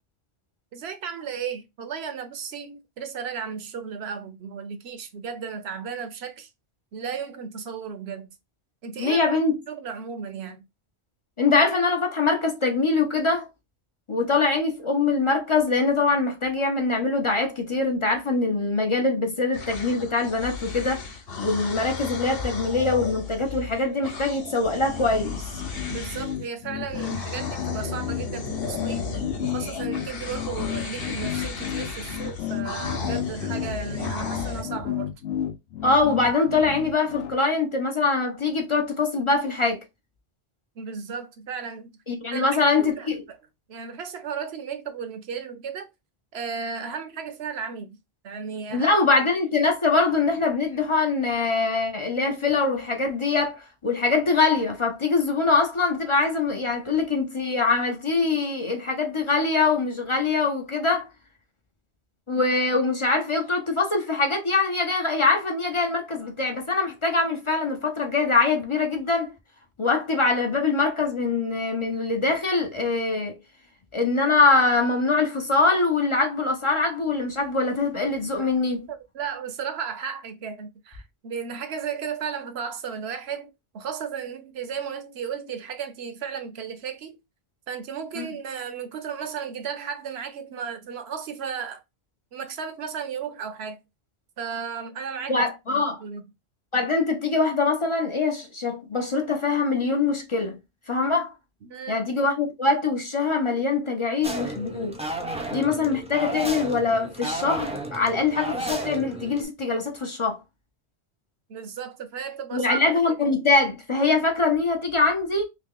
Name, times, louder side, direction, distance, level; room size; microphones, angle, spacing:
voice 1, 0.7-6.5 6.9-8.3 8.8-9.2 9.7-10.6 25.9-29.0 29.4-35.1 40.8-41.9 42.3-43.1 43.7-45.9 46.3-48.0 48.2-48.9 78.9-87.2 87.7-91.8 92.3-93.8 94.4-96.2 101.6-102.0 111.5-112.8, right 6 dB, 70° right, 0.9 m, -34 dB
voice 2, 9.0-9.6 11.4-13.5 14.1-21.0 21.4-25.5 35.8-39.8 42.1-43.2 48.7-61.1 62.3-69.3 69.8-73.4 73.9-78.9 88.2-88.3 95.3-96.0 96.7-100.6 100.9-101.3 101.9-105.0 105.5-110.4 112.5-115.4, left 3 dB, 35° left, 0.6 m, -23 dB
sound 1, 19.5-26.5 26.9-34.6, left 4 dB, 60° left, 1.0 m, -35 dB
sound 2, 24.8-37.4, left 10 dB, 90° left, 0.9 m, -32 dB
sound 3, 104.2-109.4, right 1 dB, 10° right, 0.4 m, -33 dB
2.9 x 2.8 x 3.7 m
omnidirectional pair, 1.2 m